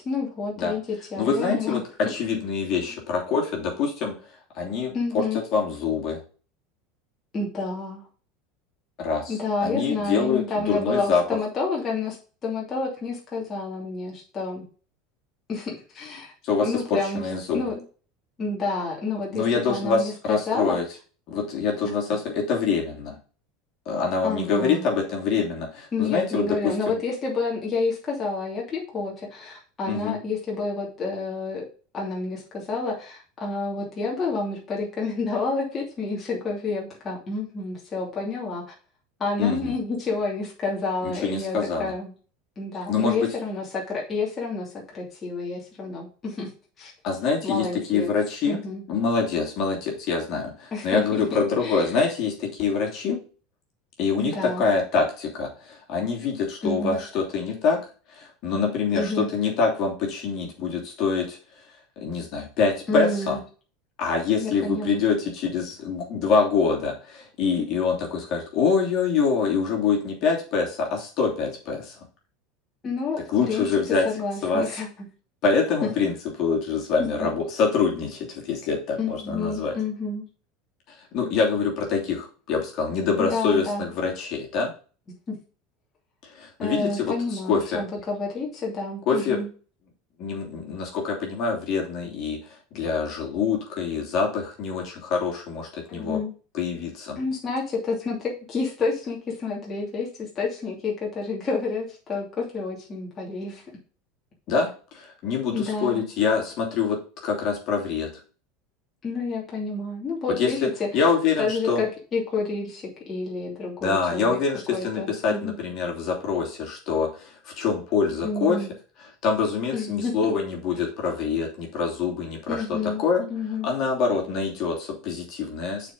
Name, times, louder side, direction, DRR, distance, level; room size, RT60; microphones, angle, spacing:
voice 1, 0.0-1.8 2.7-2.8 4.9-5.4 7.3-8.0 9.3-12.2 12.4-14.6 15.5-16.3 16.6-17.2 17.5-17.7 18.4-20.8 24.2-24.8 25.9-31.6 31.9-38.6 39.2-42.1 42.6-46.5 46.8-46.9 47.4-48.1 48.4-48.8 50.7-51.9 54.2-54.7 56.6-57.0 58.9-59.3 62.9-63.4 64.4-65.0 72.8-73.2 73.5-73.6 74.0-74.9 77.0-77.2 79.0-80.2 83.2-83.9 85.3-85.4 86.6-89.5 95.9-96.3 97.2-103.6 105.5-106.1 109.0-110.9 111.4-114.4 114.7-115.6 118.2-118.7 119.7-120.1 122.5-123.0 123.3-123.7, left 3 dB, 30° left, -3 dB, 2.8 m, -29 dB
voice 2, 1.2-1.8 2.1-4.1 4.5-5.2 5.5-6.2 9.0-11.4 16.4-17.6 19.3-20.8 21.3-23.2 23.8-27.0 29.9-30.2 39.4-39.8 41.0-41.9 42.9-43.3 47.0-48.6 48.9-53.2 54.0-57.8 58.1-63.4 64.0-72.0 73.3-74.0 74.4-74.7 75.4-79.8 80.9-84.7 86.2-87.9 89.1-89.4 90.2-96.2 96.5-97.2 104.5-108.1 110.4-110.5 110.9-111.8 113.8-118.7 119.2-123.3 123.6-125.9, left 5 dB, 50° left, -1 dB, 3.0 m, -25 dB
6.7 x 4.6 x 5.2 m, 0.38 s
supercardioid pair, 125°, 0 cm